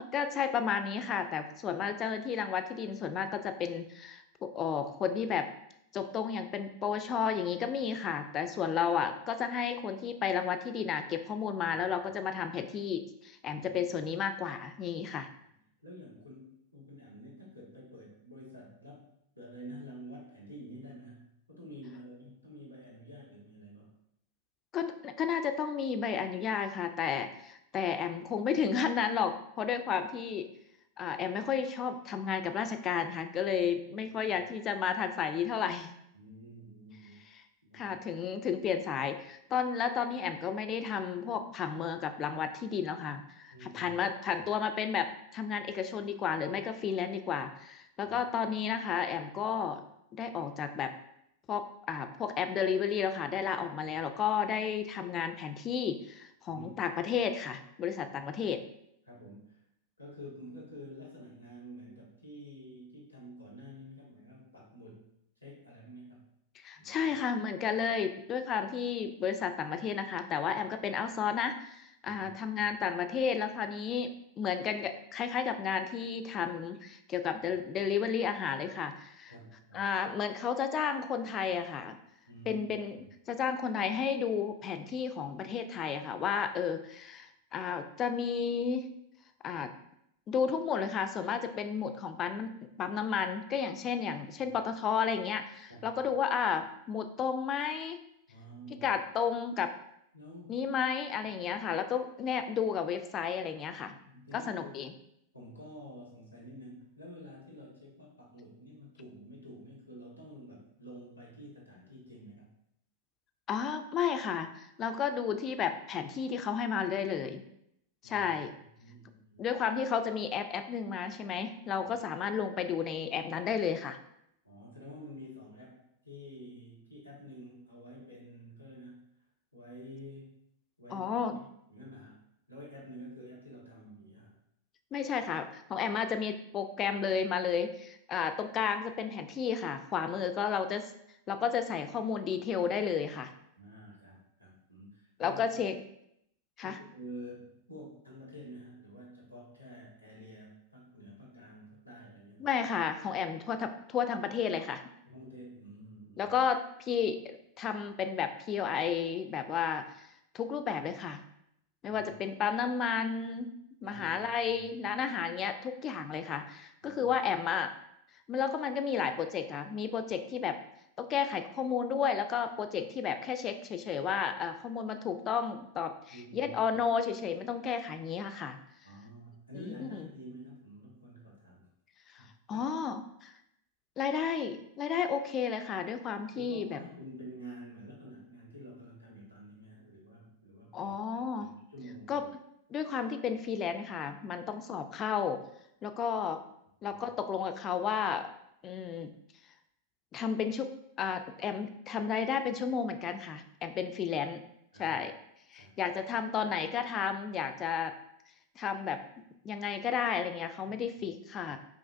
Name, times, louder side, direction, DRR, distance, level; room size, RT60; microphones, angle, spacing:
voice 1, 0.0-5.5 5.9-15.3 24.7-30.5 31.0-35.9 37.7-49.8 50.1-50.9 51.5-58.6 66.6-74.1 74.4-79.3 79.7-82.0 82.5-83.0 83.3-88.9 89.4-89.7 90.3-92.5 92.8-98.0 98.8-99.7 100.5-103.9 104.5-104.9 113.5-117.4 118.0-118.5 119.4-124.0 130.9-131.4 134.9-140.9 141.3-143.3 145.2-145.8 146.6-146.8 152.4-154.8 156.2-159.8 160.3-161.2 161.8-163.5 163.8-167.7 168.3-170.5 171.0-178.6 179.6-180.0 182.1-183.3 184.0-186.8 190.7-191.5 192.1-192.2 192.7-195.4 195.8-196.4 196.8-198.3 198.6-199.1 200.1-200.7 201.0-204.4 204.8-205.1 205.5-207.9 208.6-209.0 209.4-211.6, left 7 dB, 30° left, 8 dB, 0.3 m, -32 dB
voice 2, 13.5-13.8 15.8-19.1 19.3-23.9 34.1-34.4 36.1-37.2 37.6-37.9 43.5-44.0 48.0-48.2 56.5-56.7 59.0-59.6 60.0-65.0 65.4-66.3 67.0-67.1 72.0-72.3 79.3-79.9 82.3-82.7 94.4-94.5 95.7-95.9 98.3-98.9 100.1-100.5 104.1-104.7 105.3-112.5 118.0-118.3 118.6-119.5 124.4-129.0 129.5-130.3 130.8-132.2 132.5-134.4 143.6-145.4 146.6-152.5 155.0-156.4 161.8-162.1 163.8-164.9 166.8-167.1 176.1-176.6 178.8-181.7 182.2-182.7 186.3-191.0 191.3-192.3 196.9-197.0 204.7-205.0 205.5-206.0 210.6-210.7, equal, 90° right, -4 dB, 1.1 m, -49 dB
5.4 x 2.5 x 2.5 m, 0.76 s
figure-of-eight pair, 90°, 0 cm